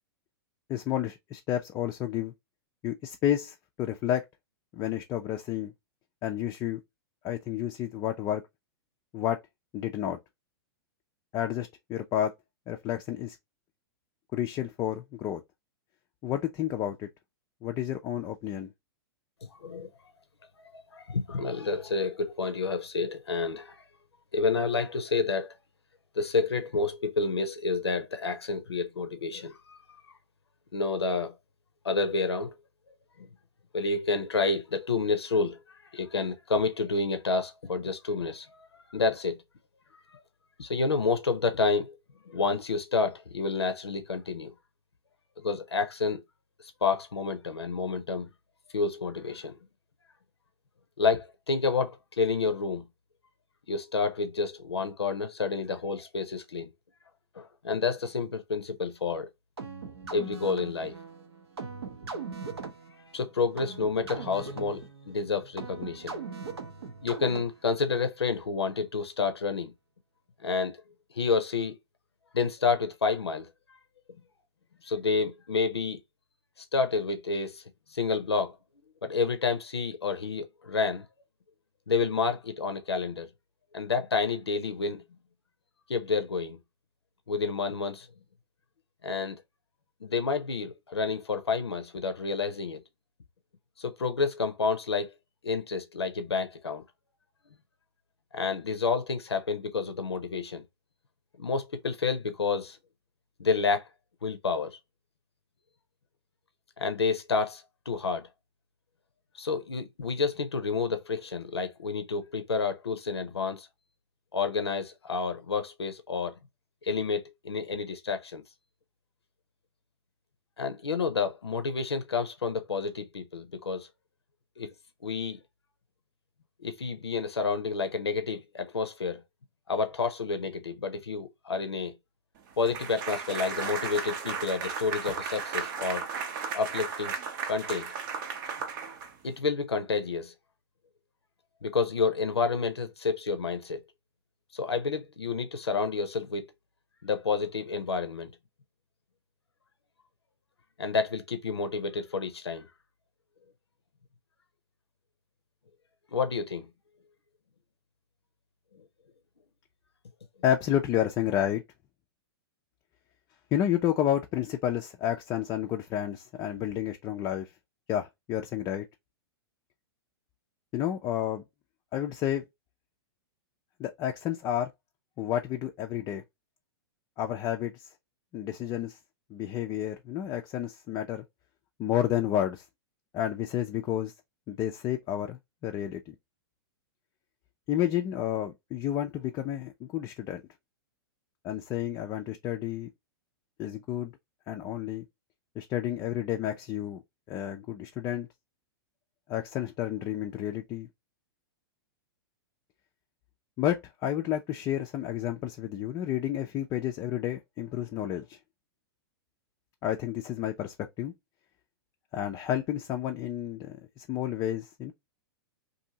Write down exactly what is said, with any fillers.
Small s- steps also give you space to reflect when you stop rushing, and you should, I think you see what worked, what did not. Adjust your path. Reflection is crucial for growth. What do you think about it? What is your own opinion? Well, that's a good point you have said. And even I would like to say that the secret most people miss is that the action create motivation. No, the other way around. Well, you can try the two minutes rule. You can commit to doing a task for just two minutes. That's it. So, you know, most of the time, once you start, you will naturally continue because action sparks momentum and momentum fuels motivation. Like, think about cleaning your room. You start with just one corner, suddenly the whole space is clean. And that's the simple principle for every goal in life. So, progress, no matter how small, deserves recognition. You can consider a friend who wanted to start running and he or she didn't start with five miles. So, they maybe started with a s- single block, but every time she or he ran, they will mark it on a calendar. And that tiny daily win kept their going within one month. And they might be running for five months without realizing it. So progress compounds like interest, like a bank account. And these all things happen because of the motivation. Most people fail because they lack willpower and they start too hard. So you, we just need to remove the friction, like we need to prepare our tools in advance, organize our workspace, or eliminate any, any distractions. And you know, the motivation comes from the positive people because if we if we be in a surrounding like a negative atmosphere, our thoughts will be negative. But if you are in a positive atmosphere like the motivated people or the stories of a success or uplifting content, it will be contagious because your environment shapes your mindset. So I believe you need to surround yourself with the positive environment, and that will keep you motivated for each time. What do you think? Absolutely, you are saying right. You know, you talk about principles, actions, and good friends, and building a strong life. Yeah, you are saying right. You know, uh, I would say the actions are what we do every day. Our habits, decisions, behavior. You know, actions matter more than words, and we say because they shape our reality. Imagine uh, you want to become a good student, and saying I want to study is good, and only studying every day makes you a good student. Actions turn dream into reality. But I would like to share some examples with you. You know, reading a few pages every day improves knowledge. I think this is my perspective. And helping someone in uh, small ways, you know,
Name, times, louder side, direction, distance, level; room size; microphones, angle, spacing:
voice 1, 0.7-2.3 2.8-4.2 4.7-5.7 6.2-6.8 7.2-8.4 9.1-9.4 9.7-10.2 11.3-12.3 12.7-13.4 14.3-15.4 16.2-17.1 17.6-18.7 160.4-161.6 163.5-167.5 167.9-168.9 170.7-171.4 171.9-172.4 173.8-174.7 175.2-176.2 177.2-177.9 178.3-179.0 179.3-181.2 181.8-182.6 183.1-184.1 184.5-186.1 187.7-190.4 191.4-192.9 193.6-194.1 194.5-195.0 195.6-197.0 197.3-198.3 199.3-200.9 203.6-208.4 209.8-211.1 212.1-214.9, left 11 dB, 25° left, 0.3 m, -30 dB
voice 2, 20.9-23.8 24.3-25.5 26.2-30.0 30.7-31.3 31.8-32.5 33.2-33.3 33.7-35.6 35.9-39.4 39.9-40.2 40.6-42.0 42.3-44.5 45.4-46.2 46.6-48.3 48.7-49.5 51.0-52.9 53.7-56.7 57.4-59.3 60.1-60.9 63.1-66.2 67.0-69.7 70.4-70.8 71.1-71.8 72.3-73.5 74.8-76.0 76.6-77.6 77.9-78.6 79.0-81.0 81.9-83.3 83.7-85.0 85.9-86.6 87.3-88.1 89.0-89.4 90.0-92.8 93.8-95.1 95.4-96.8 98.3-100.6 101.4-102.8 103.4-103.9 104.2-104.8 106.8-108.3 109.4-113.7 114.3-116.3 116.8-118.4 120.6-123.9 124.6-124.7 125.0-125.4 126.6-129.2 129.7-131.9 132.6-136.1 136.5-137.1 137.5-137.9 139.2-140.3 141.6-143.8 144.5-146.5 147.0-148.3 150.8-152.7 156.1-156.7, left 4 dB, 90° left, 0.5 m, -29 dB
sound 1, 59.6-67.8, right 4 dB, 80° right, 0.8 m, -40 dB
sound 2, 132.6-139.4, right 6 dB, 50° right, 0.7 m, -35 dB
2.6 x 2.6 x 2.7 m
hypercardioid pair, 110°, 13 cm